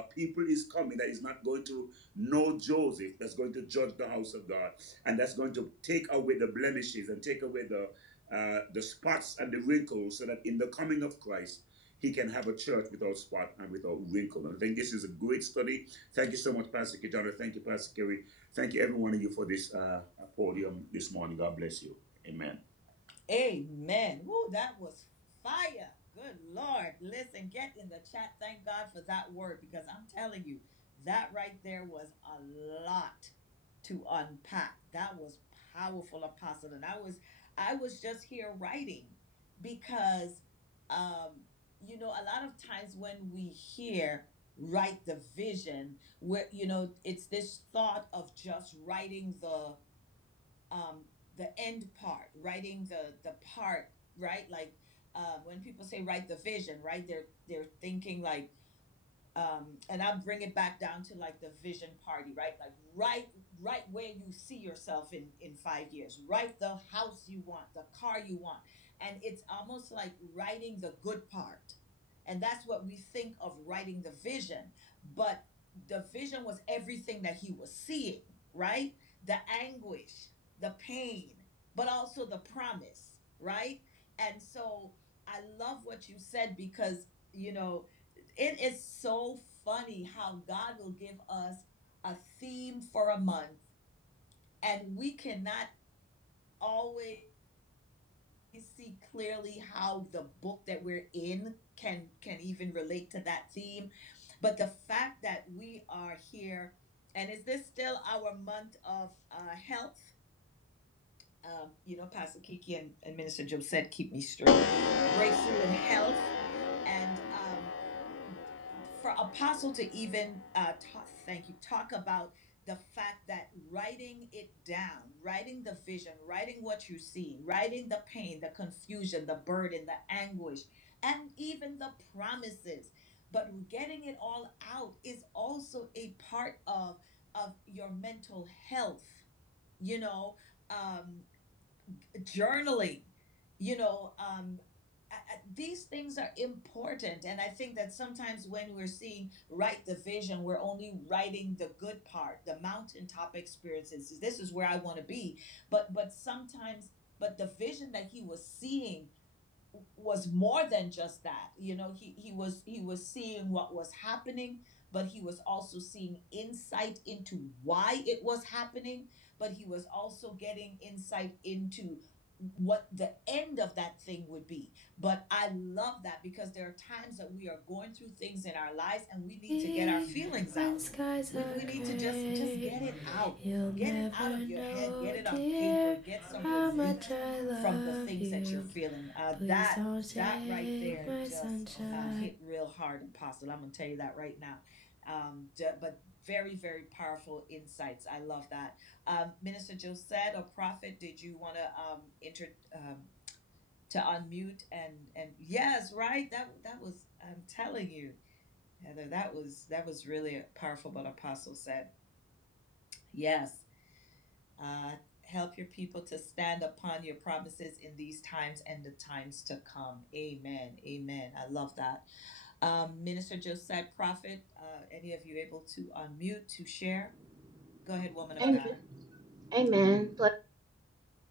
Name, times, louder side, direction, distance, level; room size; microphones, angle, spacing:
voice 1, 0.0-1.9 2.1-7.9 8.3-11.6 12.0-18.2 18.5-21.9 22.2-22.6, right 1 dB, 55° right, 1.4 m, -34 dB
voice 2, 23.3-25.0 25.4-30.6 31.0-33.1 33.8-39.1 39.6-40.3 40.9-41.4 41.8-44.2 44.6-49.8 50.7-51.0 51.4-53.8 54.2-54.7 55.1-58.5 59.4-71.6 72.3-75.4 75.9-78.2 78.5-78.9 79.2-80.3 80.6-81.3 81.7-83.0 83.4-83.8 84.2-84.9 85.3-87.0 87.3-87.8 88.4-91.6 92.0-93.6 94.6-95.7 96.6-97.2 98.5-106.7 107.1-110.1 111.4-117.7 118.3-118.4 118.7-122.3 122.7-132.8 133.3-136.9 137.3-139.1 139.8-141.2 141.9-143.0 143.6-144.6 145.1-156.9 157.2-159.1 159.7-164.6 164.9-172.0 172.4-180.8 181.3-183.3 183.8-189.8 190.1-191.5 191.9-195.9 196.2-203.1 203.9-206.9 207.2-208.1 208.8-211.9 213.1-213.5 214.6-215.0 215.2-227.1 227.9-228.7, left 3 dB, 35° left, 0.8 m, -38 dB
sound 1, 114.5-120.6, left 5 dB, 75° left, 0.5 m, -31 dB
Singing, 179.5-188.9 189.3-192.3, left 1 dB, ahead, 1.1 m, -36 dB
voice 3, 228.4-228.8 229.4-230.3, right 2 dB, 20° right, 0.6 m, -27 dB
9.2 x 4.6 x 2.9 m
head